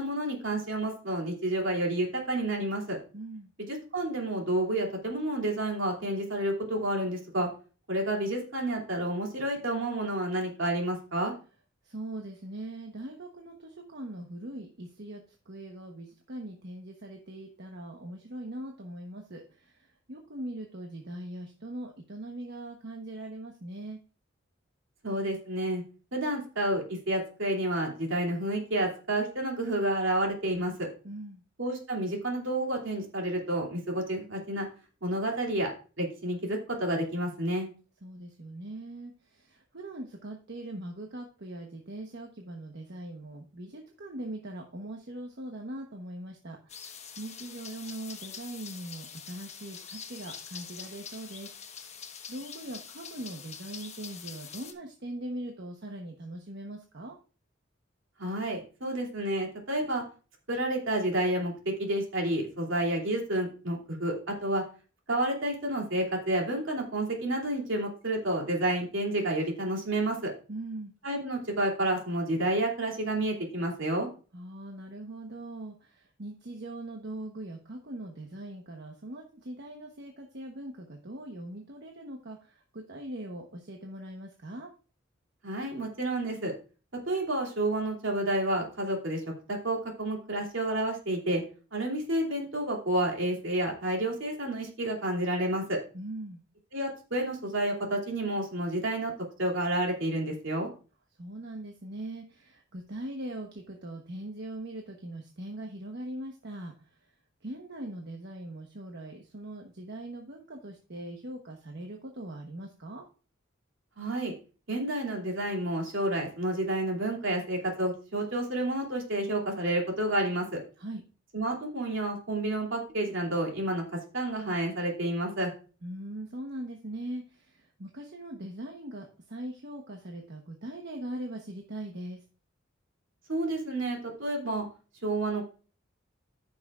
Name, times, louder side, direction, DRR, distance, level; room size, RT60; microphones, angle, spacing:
voice 1, 0.0-3.0 3.6-7.5 7.9-11.3 25.0-25.8 26.1-30.9 31.6-34.7 35.0-35.7 36.0-37.7 58.2-60.0 60.5-64.6 65.1-70.3 71.0-74.1 85.4-86.5 87.1-89.2 89.5-91.4 91.7-95.8 96.7-99.1 99.4-100.7 114.0-114.3 114.7-120.6 121.3-125.5 133.3-134.6 135.0-135.5, right 1 dB, 75° right, 0 dB, 2.9 m, -30 dB
voice 2, 3.1-3.5 11.8-24.0 31.0-31.4 38.0-51.5 52.3-57.2 70.5-70.9 74.3-84.7 95.9-96.4 101.2-107.1 107.4-113.1 120.8-121.0 125.8-132.2, right 1 dB, 60° right, 2 dB, 1.1 m, -41 dB
sound 1, 46.7-54.7, left 7 dB, 35° left, 1.2 m, -45 dB
14.5 x 6.1 x 2.5 m, 0.37 s
head